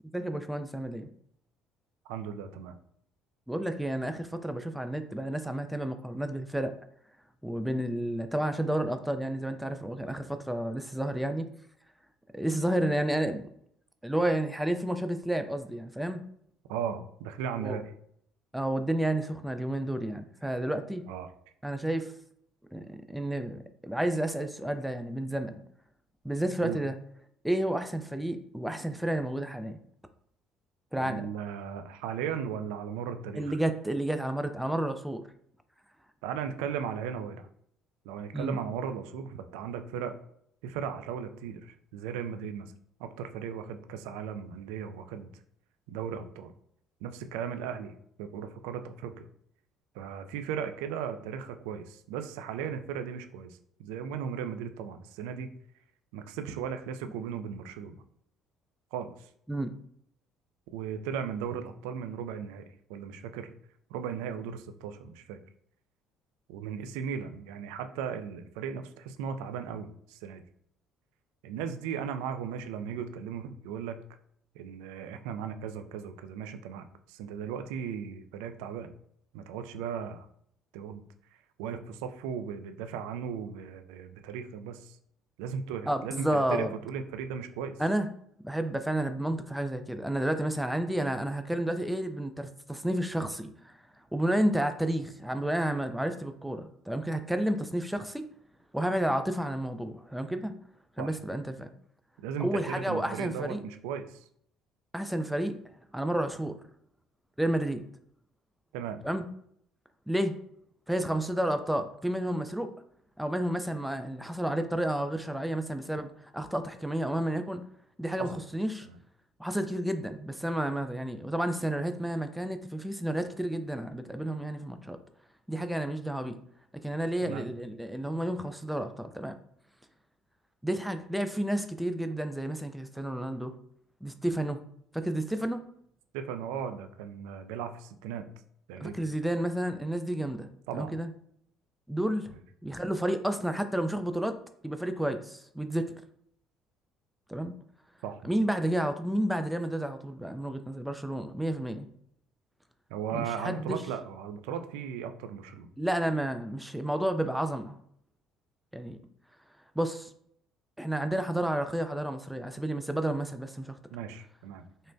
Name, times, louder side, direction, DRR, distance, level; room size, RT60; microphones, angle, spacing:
voice 1, 0.1-1.1 3.5-6.7 7.4-11.5 12.3-13.4 14.0-16.2 17.6-17.8 18.5-21.0 21.6-22.1 22.7-25.6 26.2-27.0 27.4-29.8 30.9-31.3 33.4-35.2 38.3-38.6 59.5-59.7 85.9-86.7 87.8-88.1 88.4-93.8 94.1-98.2 98.7-100.5 101.0-101.7 102.4-103.6 104.9-105.6 105.9-106.5 107.4-107.9 109.0-109.2 110.1-110.4 110.9-112.7 113.2-117.6 118.0-118.9 119.4-125.0 125.5-126.4 126.8-129.3 130.6-133.5 134.0-134.6 134.9-135.6 138.8-141.1 141.9-142.3 142.6-144.4 144.6-145.9 147.3-147.5 148.2-151.9 153.1-153.8 155.8-157.8 158.7-159.0 159.8-160.1 160.8-163.7, right 1 dB, 5° right, 8 dB, 0.4 m, -31 dB
voice 2, 2.1-2.8 16.7-17.9 21.1-21.3 26.6-26.8 31.0-33.5 36.2-37.5 38.0-40.1 40.6-42.7 43.0-45.3 45.9-46.5 47.0-47.9 48.2-49.2 49.9-55.5 56.1-58.0 58.9-59.3 60.7-63.5 63.9-65.4 66.5-70.4 71.4-74.0 74.5-78.9 79.3-80.3 80.7-81.1 81.6-85.0 85.4-87.7 101.0-101.1 102.2-104.2 108.7-109.0 118.2-118.4 118.8-119.0 127.2-127.5 136.1-138.3 138.7-139.0 140.7-141.0 148.0-148.3 152.9-155.7 163.9-164.7, right 7 dB, 80° right, 8 dB, 0.4 m, -37 dB
5.2 x 2.1 x 2.6 m, 0.68 s
hypercardioid pair, 60°, 0 cm